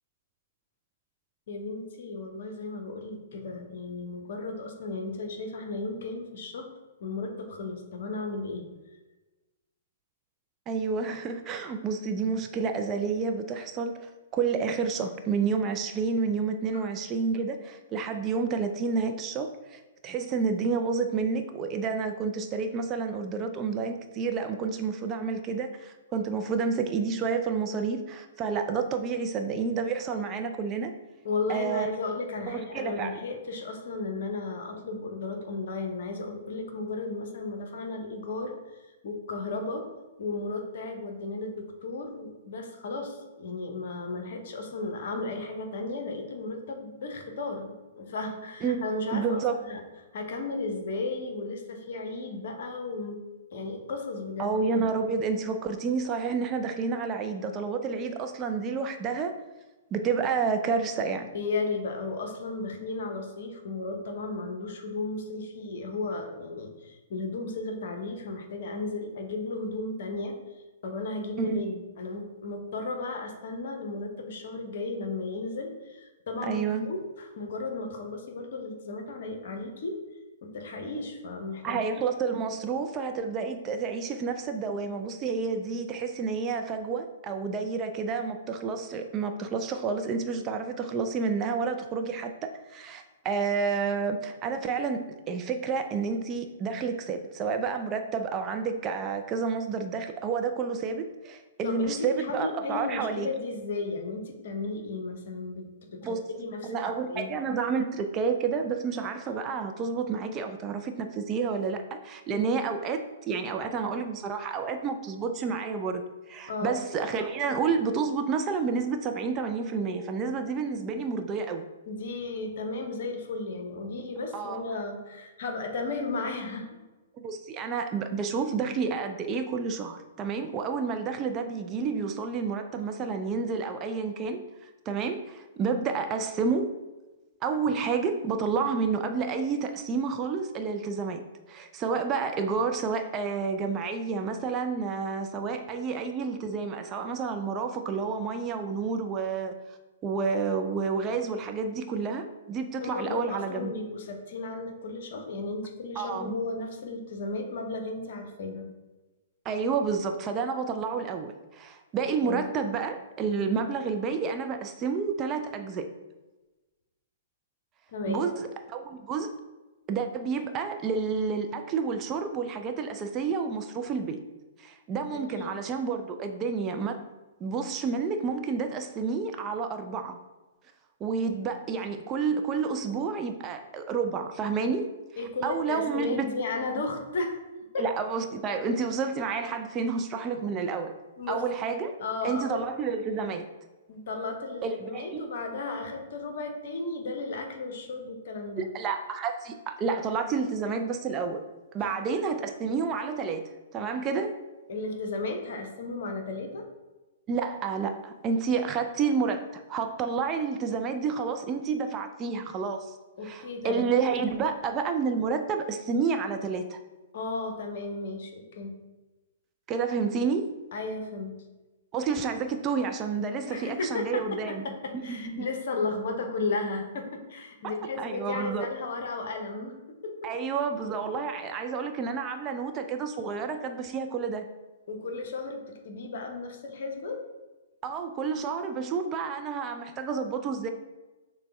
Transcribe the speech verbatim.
يا بنتي والله زي ما بقولك كده، يعني مجرد اصلا، يعني انت شايفه احنا يوم كام في الشهر والمرتب خلص، طب انا اعمل ايه؟ ايوه. بصي، دي مشكلة أزلية بتحصل كل آخر شهر، من يوم عشرين، من يوم اتنين وعشرين كده لحد يوم تلاتين نهاية الشهر. بتحس ان الدنيا باظت منك، وايه ده، انا كنت اشتريت مثلا اوردرات اونلاين كتير، لا ما كنتش المفروض اعمل كده، كنت المفروض امسك ايدي شوية في المصاريف. فلا، ده الطبيعي، صدقيني ده بيحصل معانا كلنا. والله انا آه عايزه اقول لك على حاجه، مشكلة انا ما فعلا. لقيتش اصلا ان انا اطلب اوردرات اونلاين. انا عايزه اقول لك مجرد مثلا ما دفعنا الايجار والكهرباء ومراد تعب ودينا للدكتور، بس خلاص يعني ما ما لحقتش اصلا اعمل اي حاجه تانية، لقيت المرتب بخطار. مم، فانا مش عارفه اصلا بالظبط. ه- هكمل ازاي، ولسه في عيد بقى و... يعني قصص بجد. او يا نهار ابيض، انتي فكرتيني صحيح ان احنا داخلين على عيد، ده طلبات العيد اصلا دي لوحدها بتبقى كارثة يعني. عيالي بقى، واصلا داخلين على صيف، ومراد طبعا ما عندوش هدوم صيفي هو، يعني الهدوم صغرت عليه، فمحتاجة انزل اجيب له هدوم تانية. طب انا هجيب مم. منين؟ انا م- مضطرة بقى استنى لمرتب الشهر الجاي لما ينزل. طبعا ايوه. مصروف، مجرد ما تخلصي برضو الالتزامات علي عليكي ما بتلحقيش، فمحتاجين. هيخلص المصروف هتبدأي ت- تعيشي في نفس الدوامة. بصي، هي دي تحسي ان هي فجوة او دايرة كده، ما بتخلص ما بتخلصش خالص، انت مش هتعرفي تخلصي منها ولا تخرجي حتى. آه انا فعلا، الفكرة ان انت دخلك ثابت، سواء بقى مرتب او عندك آه، كذا مصدر دخل، هو ده كله ثابت. اللي طب مش انتي ثابت بقى بتحاولي تحلي الاسعار المشكلة حواليكي. دي ازاي؟ يعني انتي بتعملي ايه مثلا؟ بت... بصي، بتظبطي انا نفسك اول ازاي؟ حاجه انا بعمل تركايه كده، بس مش عارفه بقى هتظبط معاكي او هتعرفي تنفذيها ولا لا. لان هي اوقات، يعني اوقات انا هقولك بصراحه، اوقات ما بتظبطش معايا برضو. اه، بس خلينا نقول بتظبط مثلا بنسبه سبعين تمانين في المية، فالنسبه دي بالنسبه لي مرضيه قوي. دي تمام زي الفل، يعني قوليلي بس اه. وانا هبقى تمام معاها. بصي، انا ب- بشوف دخلي قد ايه كل شهر، تمام، واول ما الدخل ده بيجي لي بيوصل لي المرتب مثلا ينزل او ايا كان، تمام، ببدأ اقسمه. اول حاجه بطلعها منه قبل اي تقسيمه خالص الالتزامات، سواء بقى ايجار، سواء آه، جمعيه مثلا، آه، سواء اي اي التزام، سواء مثلا المرافق اللي هو ميه ونور و... و... و- وغاز والحاجات دي كلها، دي بتطلع هما دول الاول على اصلا جنب. بيبقوا ثابتين عندك كل شهر؟ يعني انت كل شهر اه. هو نفس الالتزامات، مبلغ انت عارفاها؟ ايوه بالظبط، فده انا بطلعه الاول. باقي حلو. المرتب بقى، المبلغ الباقي انا بقسمه ثلاث اجزاء. تمام. جزء، اول جزء ده بيبقى لل- للأكل والشرب والحاجات الأساسية ومصروف البيت. ده ممكن اكيد. علشان برضو الدنيا ما تبصش منك، ممكن ده تقسميه على أربعة، ويتبقى يعني كل كل أسبوع يبقى ربع، فاهماني؟ ايه كل أو لو مش التقسيمات بت... دي؟ انا دخت. لا بصي، طيب انتي وصلتي معايا لحد فين؟ هشرح لك من الأول. أول بصي، حاجة، اه انتي انا طلعتي الالتزامات. طلعت الالتزامات، الباقي، وبعدها اخدت الربع التاني ده للاكل والشرب والكلام ده. لا أخدتي، لا طلعتي الالتزامات بس الأول، بعدين هتقسميهم على ثلاثة، تمام كده؟ الالتزامات هقسمهم على ثلاثة؟ لا لا، انتي خدتي المرتب، هتطلعي الالتزامات دي خلاص، انتي دفعتيها خلاص. اوكي تمام. اللي هيتبقى بقى من المرتب قسميه على ثلاثة. اه تمام ماشي اوكي. كده فهمتيني؟ ايوه فهمت. بصي، مش عايزاكي تتوهي عشان ده لسه في اكشن جاي قدام. لسه اللخبطة كلها. دي الحسبة دي ايوه عايزة بالظبط. لها ورقة وقلم. ايوه بالظبط، والله ع- عايزه اقولك ان انا عامله نوته كده صغيره كاتبه فيها كل ده. وكل شهر بتكتبيه بقى بنفس الحسبة؟ اه، وكل شهر بشوف بقى انا محتاجه اظبطه ازاي.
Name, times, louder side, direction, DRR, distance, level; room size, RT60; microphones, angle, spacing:
voice 1, 1.5-6.7 7.0-8.7 16.7-16.9 31.2-38.5 39.0-39.9 40.2-49.8 50.1-53.2 53.5-54.6 61.3-70.3 70.8-76.6 76.8-80.0 80.4-81.8 101.6-105.6 105.9-106.8 107.1-107.3 112.3-112.5 116.5-116.8 121.9-126.7 152.8-158.7 162.2-162.4 167.9-168.3 175.4-175.5 185.2-187.4 187.7-187.8 191.2-191.4 192.0-192.7 193.9-198.7 201.8-201.9 204.7-206.6 213.2-213.8 217.1-218.8 220.7-221.3 223.5-230.3 234.9-237.2, left 3 dB, 50° left, 4 dB, 0.7 m, -34 dB
voice 2, 10.7-30.9 31.5-31.9 32.5-33.2 48.6-48.9 49.1-49.6 54.4-59.3 59.9-61.3 71.4-71.6 76.4-76.9 81.6-95.0 95.3-103.3 106.0-106.2 106.6-121.7 124.3-124.6 127.2-136.7 137.4-141.2 141.5-149.5 150.0-153.7 156.0-156.4 159.5-165.9 168.1-169.3 169.9-174.2 174.6-177.1 177.4-180.2 181.0-184.9 185.4-186.3 187.8-190.9 191.3-192.0 192.2-193.5 194.6-195.3 198.6-201.4 201.7-204.4 207.3-213.0 213.2-216.8 219.7-220.5 221.9-224.6 224.9-225.5 227.6-228.7 230.2-234.5 237.8-240.7, right 5 dB, 25° right, 6 dB, 0.3 m, -30 dB
6.4 x 2.2 x 3.4 m, 1.1 s
figure-of-eight pair, 115°, 0 cm